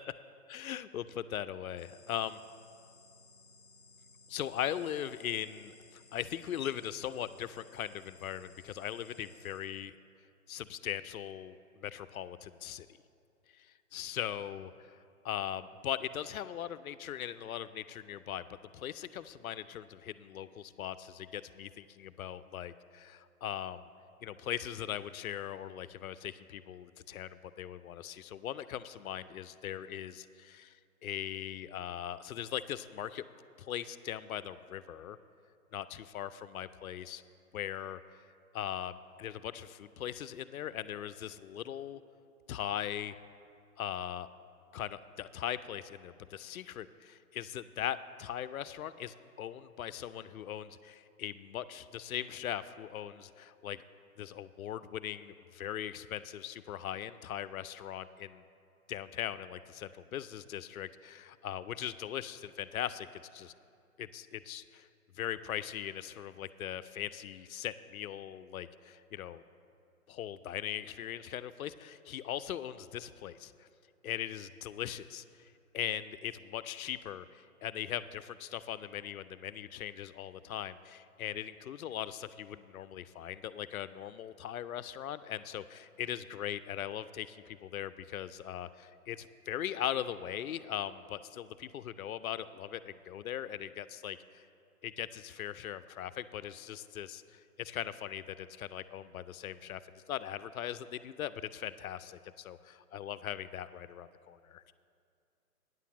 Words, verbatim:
We'll put that away. Um, so I live in, I think we live in a somewhat different kind of environment because I live in a very substantial metropolitan city. So, uh, but it does have a lot of nature in it and a lot of nature nearby. But the place that comes to mind in terms of hidden local spots is it gets me thinking about like, um, you know, places that I would share, or like if I was taking people to town and what they would want to see. So one that comes to mind is there is a, uh, so there's like this marketplace down by the river, not too far from my place, where uh, there's a bunch of food places in there, and there is this little Thai uh, kind of Thai place in there. But the secret is that that Thai restaurant is owned by someone who owns a much, the same chef who owns like this award-winning, very expensive, super high-end Thai restaurant in downtown in like the central business district, uh, which is delicious and fantastic. It's just, it's it's very pricey, and it's sort of like the fancy set meal, like, you know, whole dining experience kind of place. He also owns this place, and it is delicious, and it's much cheaper, and they have different stuff on the menu, and the menu changes all the time. And it includes a lot of stuff you wouldn't normally find at like a normal Thai restaurant. And so it is great, and I love taking people there because uh, it's very out of the way, um, but still the people who know about it love it and go there, and it gets like, it gets its fair share of traffic, but it's just this, it's kind of funny that it's kind of like owned by the same chef, and it's not advertised that they do that, but it's fantastic. And so I love having that right around the corner.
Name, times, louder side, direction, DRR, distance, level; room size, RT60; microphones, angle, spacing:
voice 1, 0.5-2.4 4.3-10.0 10.5-12.9 13.5-18.5 18.7-23.9 24.2-33.2 33.6-35.2 35.7-37.2 37.5-38.0 38.5-42.0 42.5-43.2 43.8-44.3 44.7-53.8 54.2-58.4 58.9-63.5 64.0-64.9 65.1-69.4 70.1-73.7 74.0-94.4 94.8-104.6, left 10 dB, 65° left, 14 dB, 0.5 m, -40 dB
sound 1, 1.8-9.6, left 3 dB, 5° right, 0.8 m, -60 dB
9.3 x 5.8 x 7.2 m, 2.5 s
hypercardioid pair, 155°, 45 cm